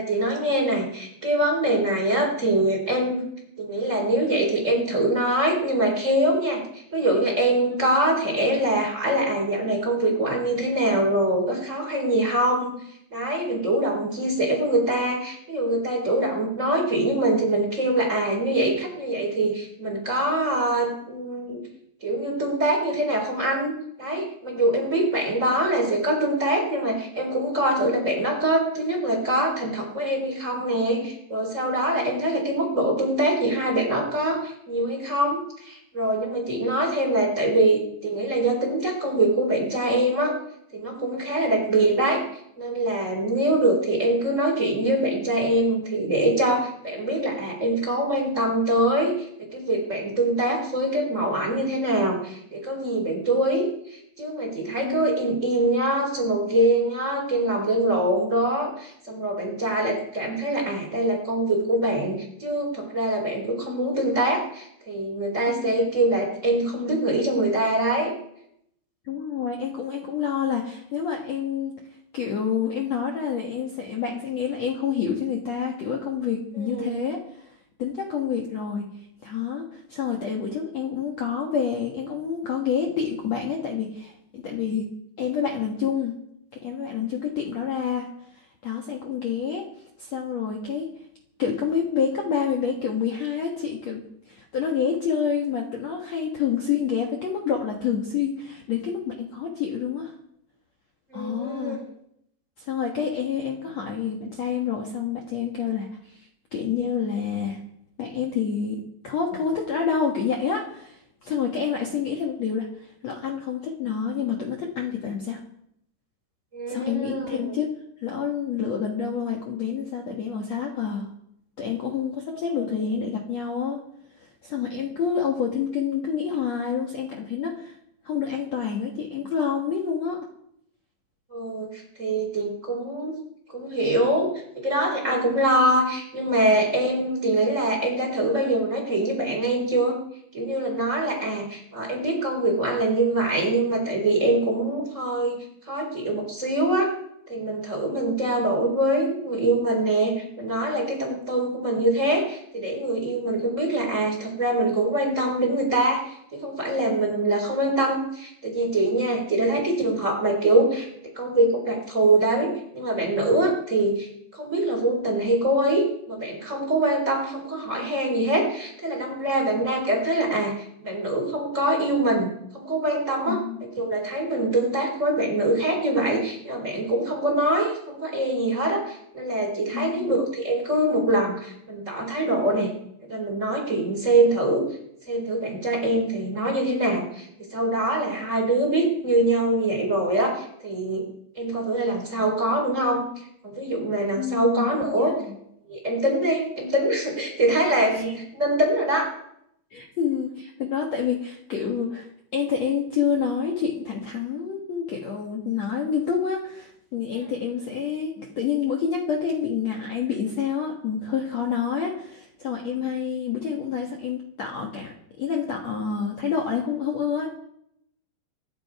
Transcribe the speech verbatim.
Chị nói nghe này, cái vấn đề này á thì em chị nghĩ là nếu vậy thì em thử nói nhưng mà khéo nha. Ví dụ như em có thể là hỏi là à dạo này công việc của anh như thế nào rồi, có khó khăn gì không? Đấy, mình chủ động chia sẻ với người ta. Ví dụ người ta chủ động nói chuyện với mình thì mình kêu là à như vậy, khách như vậy thì mình có ờ, ừm, kiểu như tương tác như thế nào không anh? Đấy, mặc dù em biết bạn đó là sẽ có tương tác nhưng mà em cũng coi thử là bạn đó có, thứ nhất là có thành thật với em hay không nè, rồi sau đó là em thấy là cái mức độ tương tác giữa hai bạn đó có nhiều hay không. Rồi nhưng mà chị nói thêm là tại vì chị nghĩ là do tính chất công việc của bạn trai em á thì nó cũng khá là đặc biệt đấy, nên là nếu được thì em cứ nói chuyện với bạn trai em thì để cho bạn biết là à em có quan tâm tới về cái việc bạn tương tác với cái mẫu ảnh như thế nào, để có gì bạn chú ý. Chứ mà chị thấy cứ im im nhá, xong rồi ghen nhá, ghen lòng ghen lộn đó, xong rồi bạn trai lại cảm thấy là à đây là công việc của bạn chứ thật ra là bạn cũng không muốn tương tác, thì người ta sẽ kêu là em không biết nghĩ cho người ta đấy. Đúng rồi, em cũng em cũng lo là nếu mà em kiểu em nói ra là em sẽ bạn sẽ nghĩ là em không hiểu cho người ta kiểu cái công việc như Ừ. thế, tính chất công việc rồi đó. Xong rồi tại vì bữa trước em cũng có về em cũng có ghé tiệm của bạn ấy, tại vì tại vì em với bạn làm chung cái em với bạn làm chung cái tiệm đó ra đó, xong em cũng ghé. Xong rồi cái kiểu có mấy bé cấp ba mấy bé kiểu mười hai á chị, kiểu tụi nó ghé chơi mà tụi nó hay thường xuyên ghé với cái mức độ là thường xuyên đến cái mức mà em khó chịu luôn á. Ồ, Ừ. xong rồi cái em em có hỏi bạn trai em rồi, xong bạn trai em kêu là kiểu như là bạn em thì không không có thích nó đâu kiểu vậy á. Xong rồi các em lại suy nghĩ thêm một điều là lỡ anh không thích nó nhưng mà tụi nó thích anh thì phải làm sao. Xong em nghĩ thêm Ừ. chứ, lỡ lựa gần đâu ngoài cũng bé nên sao, tại vì em ở xa lắc à, tụi em cũng không có sắp xếp được thời gian để gặp nhau á. Xong rồi em cứ overthinking, cứ nghĩ hoài luôn, xong em cảm thấy nó không được an toàn á chị, em cứ lo không biết luôn á. Ừ, thì chị cũng cũng hiểu thì cái đó thì ai cũng lo, nhưng mà em thì nghĩ là em đã thử bao giờ mà nói chuyện với bạn em chưa, kiểu như là nói là à ờ, em biết công việc của anh là như vậy nhưng mà tại vì em cũng hơi khó chịu một xíu á, thì mình thử mình trao đổi với người yêu mình nè, mình nói là cái tâm tư của mình như thế, thì để người yêu mình cũng biết là à thật ra mình cũng quan tâm đến người ta chứ không phải là mình là không quan tâm. Tại vì chị nha, chị đã thấy cái trường hợp mà kiểu cái công việc cũng đặc thù đấy nhưng mà bạn nữ á, thì không biết là vô tình hay cố ý mà bạn không có quan tâm, không có hỏi han gì hết, thế là đâm ra bạn nam cảm thấy là à bạn nữ không có yêu mình, không có quan tâm á, mặc dù là thấy mình tương tác với bạn nữ khác như vậy nhưng mà bạn cũng không có nói, không có e gì hết á. Nên là chị thấy nếu được thì em cứ một lần mình tỏ thái độ này, là mình nói chuyện xem thử, xem thử bạn trai em thì nói như thế nào, thì sau đó là hai đứa biết như nhau như vậy rồi á thì em coi thử là lần sau có nữa không, còn ví dụ mà lần sau có Ừm, nữa dạ. thì em tính đi, em tính thì thấy là nên tính rồi đó. Ừm, Thực đó tại vì kiểu em thì em chưa nói chuyện thẳng thắn, kiểu nói nghiêm túc á, thì em thì em sẽ tự nhiên mỗi khi nhắc tới cái em bị ngại bị sao á, hơi khó nói á. Xong rồi em hay bữa trước em cũng thấy, xong em tỏ cả ý là em tỏ thái độ này không không ưa á.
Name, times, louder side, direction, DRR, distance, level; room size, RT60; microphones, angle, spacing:
voice 1, 0.0-3.2 3.6-12.7 13.1-21.6 22.0-23.7 24.0-40.3 40.7-42.2 42.6-68.1 76.5-77.0 88.9-89.3 101.1-101.8 116.5-117.6 131.3-133.1 133.5-134.3 134.6-140.0 140.3-145.4 145.7-146.9 147.3-160.9 161.2-173.4 173.8-182.7 183.0-184.7 185.1-191.1 191.3-193.0 193.4-195.1 195.7-199.1 207.2-207.3, right 1 dB, 15° right, 0 dB, 3.8 m, -24 dB
voice 2, 7.7-8.1 31.9-32.3 36.5-36.8 41.0-41.2 54.8-55.2 65.5-65.8 69.0-71.8 72.1-77.5 77.8-84.9 85.2-86.1 86.6-89.7 90.0-90.9 91.4-94.0 94.3-100.1 101.1-101.8 102.6-107.6 108.0-115.4 116.7-117.7 118.0-121.1 121.6-123.8 124.2-127.8 128.0-130.2 159.6-159.8 169.4-169.5 173.3-173.6 179.7-180.2 194.2-194.7 194.9-195.4 197.9-198.1 199.7-217.3, left 7 dB, 70° left, 1 dB, 1.6 m, -28 dB
24.5 x 11.5 x 4.8 m, 0.74 s
omnidirectional pair, 5.7 m